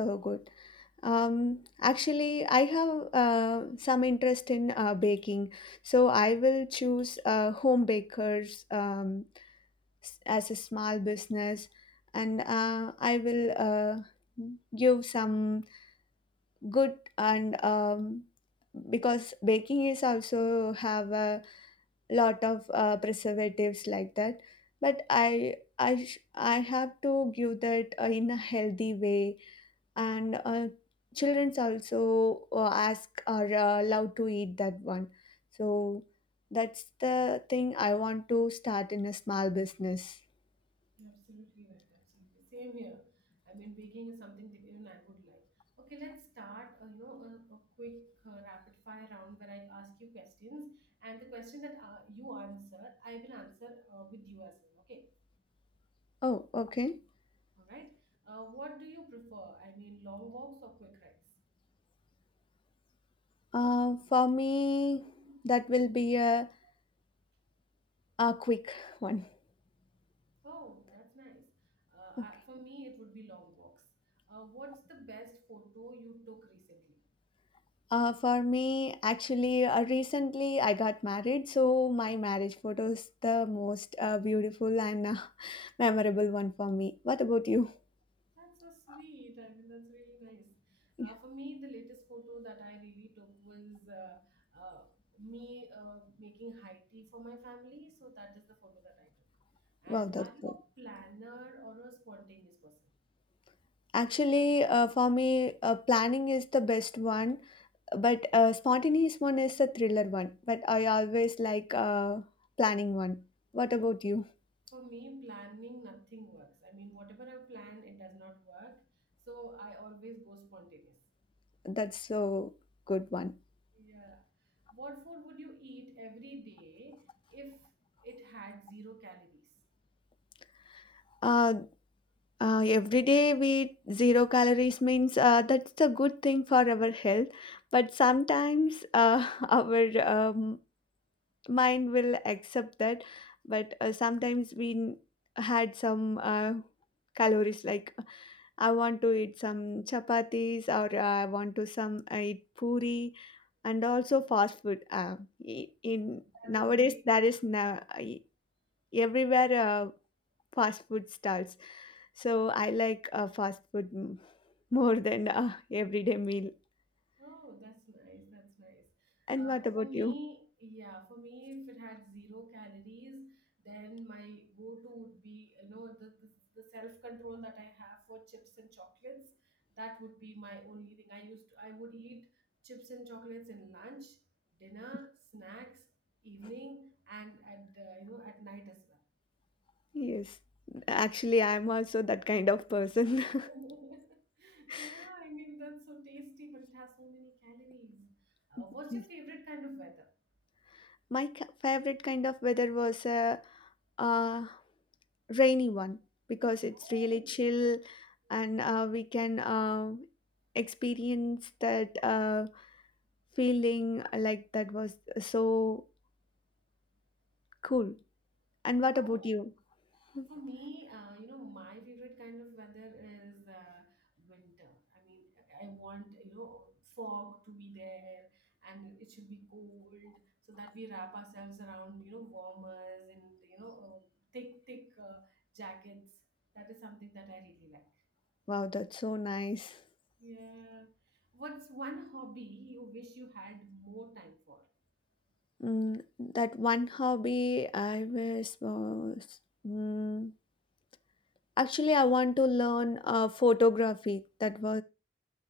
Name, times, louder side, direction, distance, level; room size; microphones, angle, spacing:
voice 1, 0.0-9.2 10.3-11.7 12.1-14.1 14.4-15.8 16.6-18.2 18.7-21.7 22.1-24.4 24.8-29.6 30.0-30.7 31.2-35.1 35.6-36.0 36.5-36.7 37.0-40.2 56.2-57.0 63.5-65.1 65.4-66.5 68.2-69.3 72.2-72.3 77.9-87.7 91.0-91.1 99.9-100.5 103.9-107.4 107.9-112.2 112.6-113.2 113.5-114.2 121.6-122.5 122.9-123.4 130.7-130.8 131.2-131.7 132.4-140.6 141.5-144.9 145.4-146.6 147.2-153.3 153.6-156.2 156.5-158.2 158.9-159.9 160.6-164.2 164.7-166.5 169.3-170.1 189.9-190.3 190.7-193.5 194.7-195.1 198.9-199.0 201.1-203.4 204.0-204.6 205.3-206.0 206.3-210.1 210.6-212.5 213.4-215.8 217.6-218.0 218.6-219.5 220.1-220.3 238.5-239.8 245.6-249.2 249.6-250.3 251.6-254.8, left 3 dB, 30° left, 0.4 m, -29 dB
voice 2, 41.0-43.1 43.5-45.5 45.8-55.1 57.6-58.0 58.2-61.2 64.9-65.4 70.4-71.5 71.9-73.8 74.3-77.0 87.6-87.8 88.4-99.1 99.8-102.8 114.7-118.8 119.3-121.0 123.7-124.3 124.7-127.7 128.0-129.4 156.3-157.0 167.2-179.3 179.7-182.3 182.6-184.2 184.5-185.9 186.2-189.0 193.4-198.2 198.5-200.1 202.8-202.9 206.7-207.3 208.2-208.4 218.7-219.3 220.3-230.2 230.5-234.1 234.3-236.1 236.5-237.9 240.2-240.9 241.3-244.7, right 2 dB, 60° right, 1.3 m, -49 dB
12.5 x 5.6 x 2.8 m
head